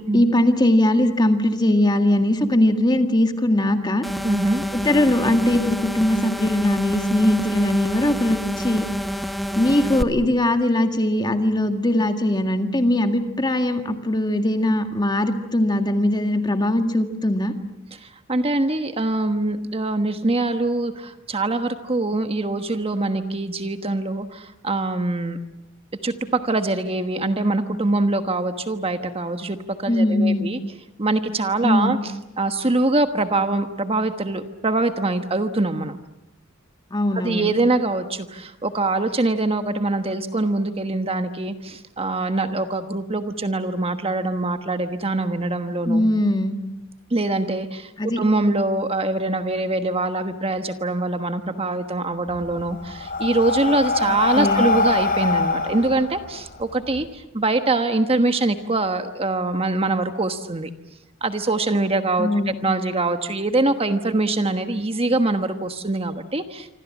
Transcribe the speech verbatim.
ఈ పని చెయ్యాలి, ఇది కంప్లీట్ చేయాలి అనేసి ఒక నిర్ణయం తీసుకున్నాక, హుహు. ఇతరులు అంటే ఇప్పుడు కుటుంబ సభ్యులు గాని, స్నేహితులు గాని ఎవరో ఒకరొచ్చి మీకు ఇది గాదు ఇలా చెయ్యి, అది ఇలా వద్దు ఇలా చెయ్యి అనంటే మీ అభిప్రాయం అప్పుడు ఏదైనా మారుతుందా? దాని మీద ఏదైనా ప్రభావం చూపుతుందా? అంటే అండి ఆహ్, ఆహ్, నిర్ణయాలు చాలా వరకు ఈ రోజుల్లో మనకి జీవితంలో ఆహ్, హ్మ్, చుట్టుపక్కల జరిగేవి అంటే మన కుటుంబంలో కావచ్చు, బయట కావచ్చు, చుట్టుపక్కల హ్మ్. జరిగేవి మనకి చాలా హ్మ్. ఆహ్, సులువుగా ప్రభావం ప్రభావితులు ప్రభావితం అయి అవుతున్నాం మనం. అది అవునవును. ఏదైనా గావచ్చు. ఒక ఆలోచన ఏదైనా ఒకటి మనం తెలుసుకొని ముందుకెళ్ళిన దానికి ఆహ్, న ఒక గ్రూప్‌లో కూర్చొని నలుగురు మాట్లాడడం, మాట్లాడే విధానం వినడంలోనూ హ్మ్. లేదంటే అది కుటుంబంలో ఆహ్, ఎవరైనా వేరే వేరే వాళ్ళ అభిప్రాయాలు చెప్పడం వల్ల మనం ప్రభావితం అవ్వడంలోనో, ఈ రోజుల్లో అది చాలా ఓకే. సులువుగా అయిపోయిందనమాట. ఎందుకంటే ఒకటి బయట ఇన్ఫర్మేషన్ ఎక్కువ ఆహ్, మన మన వరకు వస్తుంది. అది సోషల్ మీడియా కావచ్చు, అవును. టెక్నాలజీ కావచ్చు, ఏదైనా ఒక ఇన్ఫర్మేషన్ అనేది ఈజీగా మన వరకు వస్తుంది కాబట్టి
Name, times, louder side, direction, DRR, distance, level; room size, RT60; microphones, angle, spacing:
voice 1, 0.1-4.1 4.7-8.9 9.6-17.5 29.9-30.5 31.6-32.0 36.9-37.5 45.9-46.6 48.0-48.2 54.4-54.7 62.2-62.5, left 1 dB, 20° left, 6 dB, 1.9 m, -20 dB
sound 1, 4.0-10.0, equal, ahead, 1.2 m, -28 dB
voice 2, 4.2-4.6 17.9-25.4 26.0-30.6 31.0-36.0 37.1-46.1 47.1-60.7 61.2-66.7, right 2 dB, 30° right, 8 dB, 1.2 m, -23 dB
Breathing, 52.3-57.0, left 3 dB, 45° left, 3.8 m, -23 dB
26.5 x 26.0 x 7.3 m, 0.94 s
head